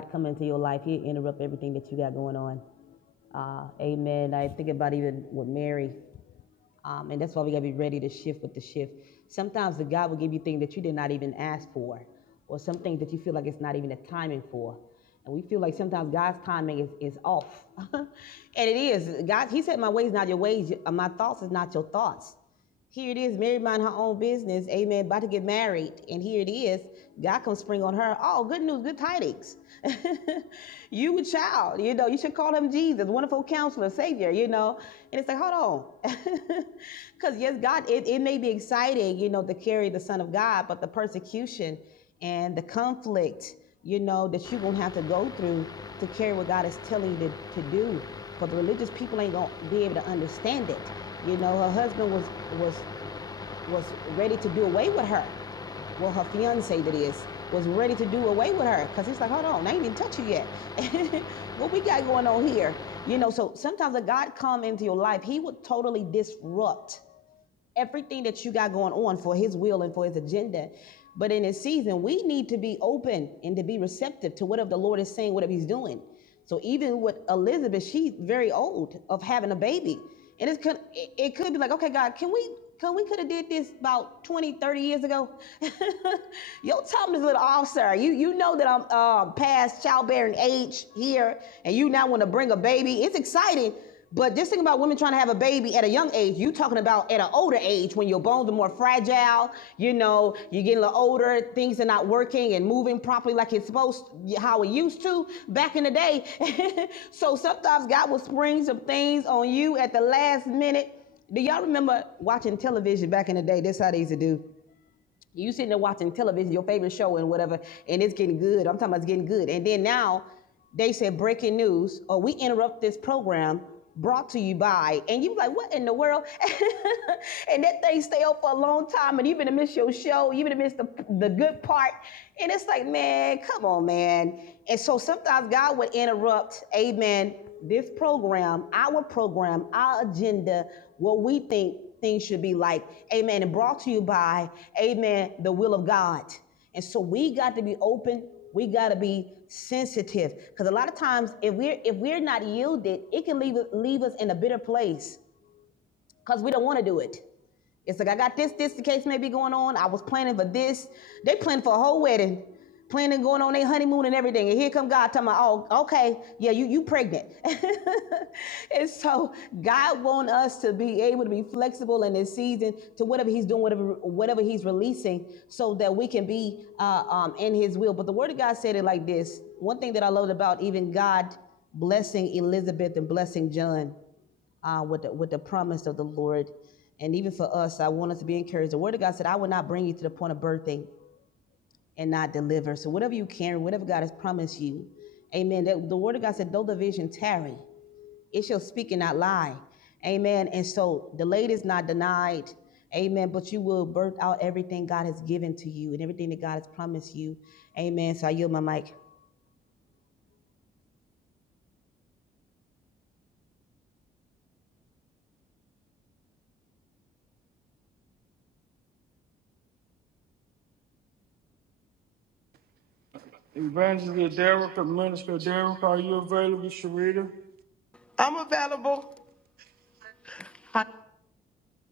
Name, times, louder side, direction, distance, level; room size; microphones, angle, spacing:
voice 1, 0.0-2.6 3.3-6.0 6.8-8.9 9.3-12.0 12.5-14.8 15.3-22.2 22.9-26.8 27.2-41.8 42.2-43.5 43.8-45.7 46.0-48.0 48.4-50.8 51.2-52.8 53.7-55.3 56.0-57.2 57.5-62.8 63.1-67.0 67.8-76.0 76.5-80.1 80.4-82.5 82.8-110.9 111.3-114.4 115.3-120.2 120.7-123.6 124.0-134.3 134.7-141.7 142.0-142.8 143.1-146.4 146.7-149.2 149.5-150.3 150.6-155.2 156.3-157.1 157.9-162.4 162.9-175.2 175.5-181.4 181.7-183.9 184.6-186.5 187.0-190.9 192.0-199.6 200.0-202.4 202.9-207.3 207.7-208.8, left 11 dB, 65° left, 0.8 m, -26 dB
sound 1, 44.4-63.2, left 4 dB, 25° left, 1.5 m, -39 dB
voice 2, 223.5-227.3 230.0-230.1, right 12 dB, 75° right, 1.2 m, -26 dB
voice 3, 228.2-229.1 230.2-230.8, left 1 dB, 5° left, 1.2 m, -28 dB
22.5 x 20.5 x 7.4 m
cardioid pair, 120°, 16 cm